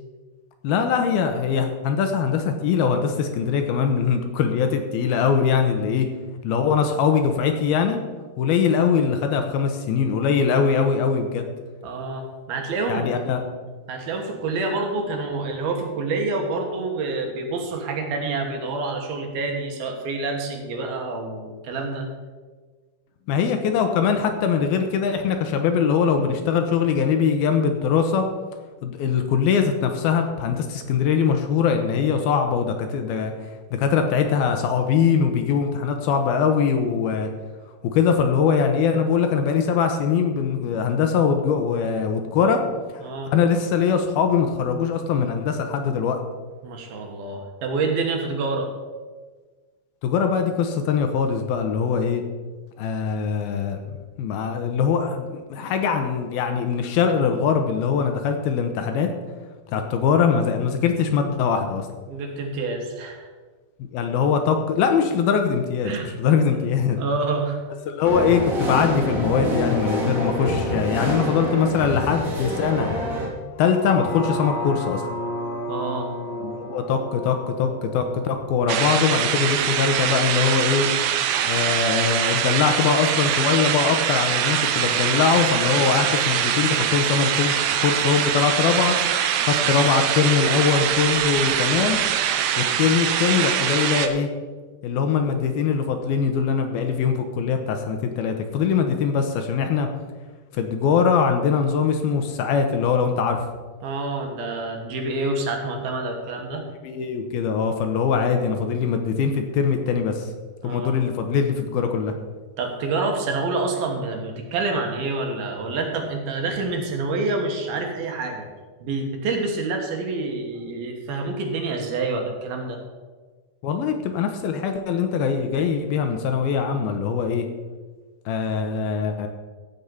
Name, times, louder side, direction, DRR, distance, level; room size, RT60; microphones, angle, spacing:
voice 1, 0.6-6.1 6.4-8.0 8.4-11.4 12.9-13.4 23.3-28.3 28.8-33.3 33.7-37.3 37.9-42.6 43.3-46.2 50.0-52.2 52.8-53.8 54.2-59.1 59.7-61.9 63.9-67.0 67.9-73.0 73.6-75.0 76.4-80.9 81.5-89.0 89.4-92.0 92.6-94.3 94.8-99.9 100.5-103.5 106.8-110.3 110.6-112.1 123.6-127.5 128.3-129.3, left 6 dB, 75° left, 5 dB, 2.6 m, -22 dB
voice 2, 11.8-13.4 13.9-22.1 42.3-42.5 43.0-43.3 46.6-48.7 62.1-63.3 65.8-66.1 67.0-67.6 75.7-76.1 103.8-106.6 110.6-110.9 112.6-118.5 118.8-122.8, right 3 dB, 70° right, 3 dB, 3.1 m, -27 dB
sound 1, 68.0-73.3, equal, 25° right, 2.1 m, -26 dB
sound 2, 73.5-79.7 80.1-80.2, left 1 dB, 55° left, 4.2 m, -33 dB
sound 3, 78.7-94.1, right 9 dB, 85° right, 2.9 m, -23 dB
15.5 x 5.4 x 7.1 m, 1.4 s
omnidirectional pair, 4.8 m